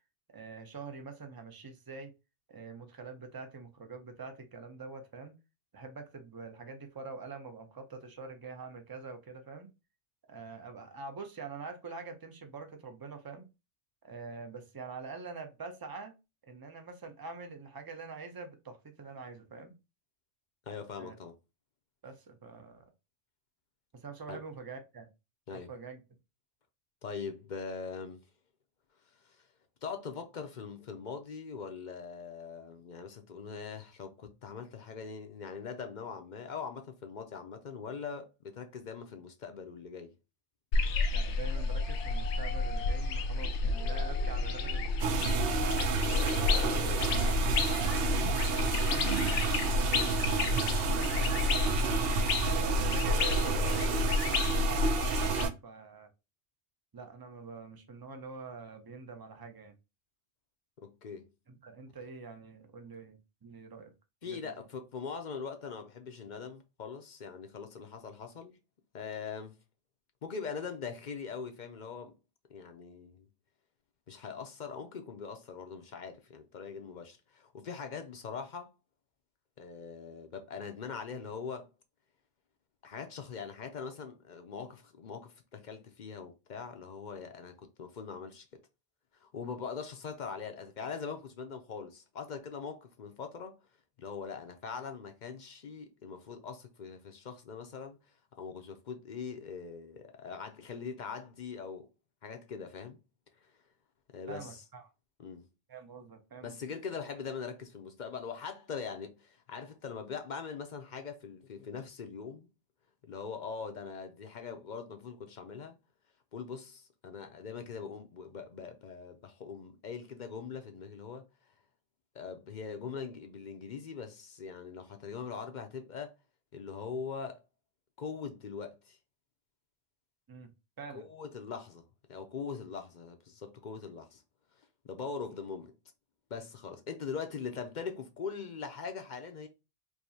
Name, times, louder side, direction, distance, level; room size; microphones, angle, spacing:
voice 1, 0.3-2.1 2.5-5.3 5.7-9.7 10.3-13.5 14.0-16.1 16.5-19.7 21.0-21.2 22.0-22.9 23.9-25.1 25.5-26.0 41.1-45.9 46.6-47.2 47.7-48.2 48.7-49.2 49.5-52.0 52.5-56.1 56.9-59.7 61.5-63.9 64.2-64.5 104.3-104.9 105.7-106.5 130.3-130.5 130.8-131.1, right 4 dB, 25° right, 0.5 m, -45 dB
voice 2, 20.7-21.3 24.3-24.4 25.5-25.7 27.0-28.2 29.4-29.5 29.8-40.1 60.8-61.3 64.2-68.6 68.9-69.6 70.2-72.2 72.5-73.3 74.1-78.7 79.6-81.7 82.8-88.5 89.2-93.6 94.0-98.0 98.4-101.9 102.2-103.0 104.1-104.6 105.2-105.4 106.4-112.5 113.0-115.8 116.3-121.2 122.1-126.1 126.5-127.4 128.0-129.0 130.9-131.8 132.1-134.2 134.8-135.7 136.3-139.5, left 5 dB, 50° left, 0.6 m, -42 dB
sound 1, 40.7-55.4, left 3 dB, 85° left, 0.9 m, -30 dB
sound 2, 45.0-55.5, right 7 dB, 65° right, 0.7 m, -32 dB
4.7 x 2.7 x 2.7 m
omnidirectional pair, 1.2 m